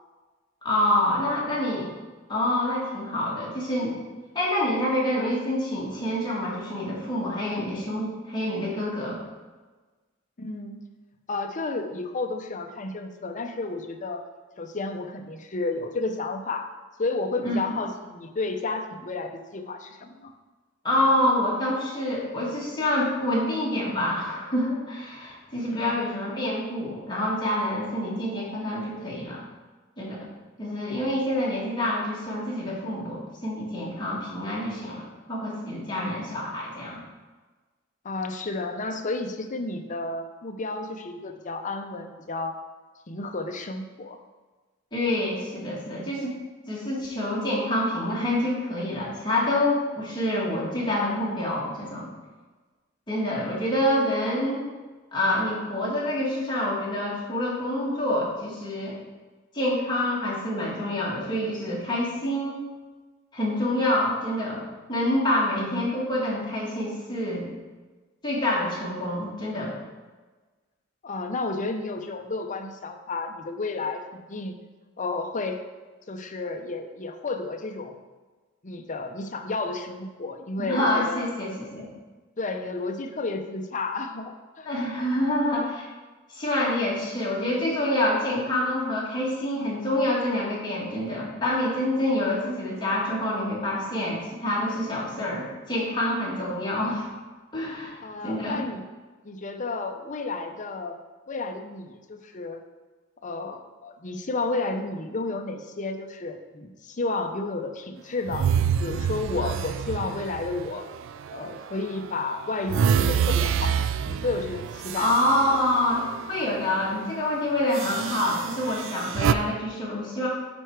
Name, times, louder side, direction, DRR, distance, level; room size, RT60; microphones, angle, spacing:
voice 1, 0.6-1.9 2.3-3.9 4.3-9.2 17.4-17.6 20.8-29.4 30.0-30.2 30.6-37.0 44.9-46.3 46.7-52.1 53.1-54.6 55.1-59.0 59.5-62.6 63.3-64.6 64.9-67.5 68.2-69.7 80.6-81.9 84.7-85.9 86.3-97.1 97.5-98.6 114.9-120.3, left 1 dB, 20° left, -5 dB, 2.1 m, -27 dB
voice 2, 10.4-10.8 11.3-14.3 14.6-16.7 17.0-20.3 25.7-26.0 35.9-36.1 38.0-42.6 43.1-44.2 65.6-65.9 71.0-74.5 75.0-75.6 76.1-77.9 78.6-81.3 82.4-84.7 98.0-98.8 99.2-101.0 101.3-102.6 103.2-108.5 108.8-110.9 111.3-113.7 114.1-115.1 116.9-117.1, left 3 dB, 40° left, 6 dB, 0.7 m, -32 dB
sound 1, 108.3-111.6 112.1-116.4 116.7-116.9 117.7-119.3, right 7 dB, 65° right, 0.3 m, -27 dB
9.6 x 4.5 x 4.7 m, 1.3 s
head